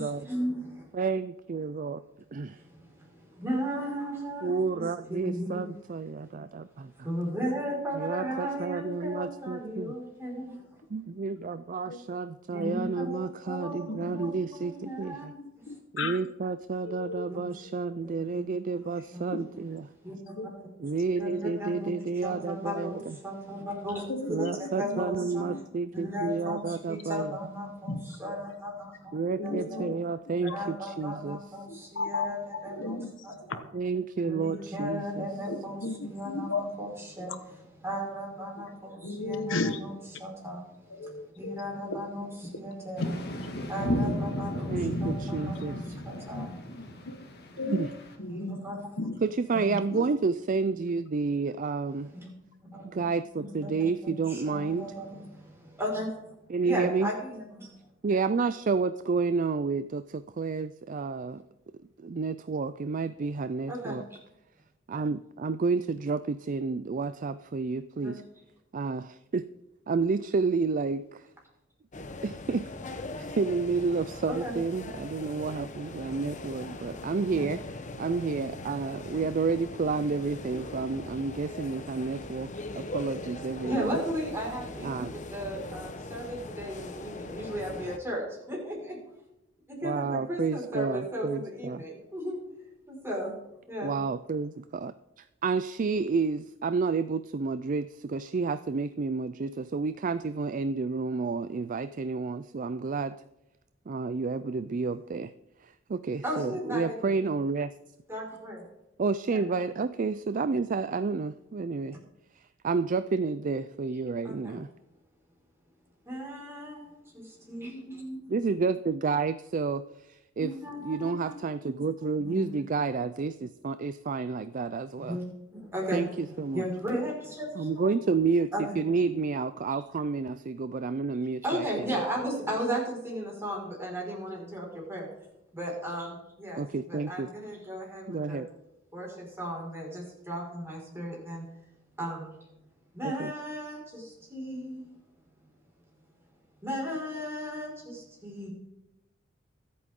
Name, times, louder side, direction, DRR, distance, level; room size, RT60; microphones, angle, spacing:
voice 1, 0.0-0.9 2.5-4.8 5.1-5.6 7.0-10.6 12.5-15.3 17.3-17.4 18.0-18.4 18.7-19.2 20.0-20.5 21.2-21.9 22.2-25.6 25.9-29.2 29.4-29.9 30.4-33.4 34.3-37.4 37.8-39.9 40.2-43.1 43.6-46.5 48.3-49.0 49.7-49.8 52.1-52.3 52.6-53.0 53.4-53.9 54.3-56.2 56.6-57.7 63.7-64.2 68.0-68.2 74.3-74.6 77.3-77.5 83.6-89.0 89.7-92.4 92.9-93.4 93.7-93.9 106.2-107.1 108.1-108.7 109.3-109.4 114.2-114.6 116.0-118.2 120.4-121.3 122.2-122.6 125.0-125.2 125.5-126.1 126.5-127.9 128.5-128.8 131.4-135.1 135.5-136.6 136.9-138.4 138.9-141.5 142.0-142.4 142.9-145.0 146.6-148.5, equal, 15° right, -3 dB, 5.1 m, -36 dB
voice 2, 0.9-2.0 2.3-2.6 4.4-7.1 7.9-9.9 10.9-15.3 15.9-19.9 20.8-23.2 24.3-27.4 29.1-31.4 33.7-35.3 44.7-46.0 47.7-47.9 49.2-52.1 52.8-54.9 56.5-57.1 58.0-61.4 62.0-64.1 64.9-68.2 68.7-69.5 69.9-71.3 72.2-77.6 78.0-84.0 84.8-85.1 89.8-91.8 93.8-103.2 103.9-105.3 105.6-107.7 109.0-112.0 112.3-114.7 118.3-125.2 125.9-126.7 127.6-131.9 136.6-137.3 138.1-138.5 143.0-143.3, right 4 dB, 40° right, 13 dB, 0.4 m, -30 dB
voice 3, 13.9-14.3 15.3-16.3 16.8-17.3 17.6-17.8 19.3-19.5 20.3-20.5 21.1-21.5 24.1-25.6 27.9-28.0 29.2-30.0 30.5-30.6 31.7-32.3 32.7-33.7 35.5-36.6 39.0-39.8 40.9-41.6 41.9-42.3 46.3-47.2 47.6-47.9 48.2-48.6 49.0-49.2 49.9-50.1 52.7-52.8, left 3 dB, 70° left, 9 dB, 1.4 m, -35 dB
sound 1, 43.0-48.2, equal, 55° left, 2.1 m, -33 dB
sound 2, 71.9-88.0, left 2 dB, 40° left, 1.0 m, -41 dB
24.0 x 8.5 x 3.7 m, 0.92 s
head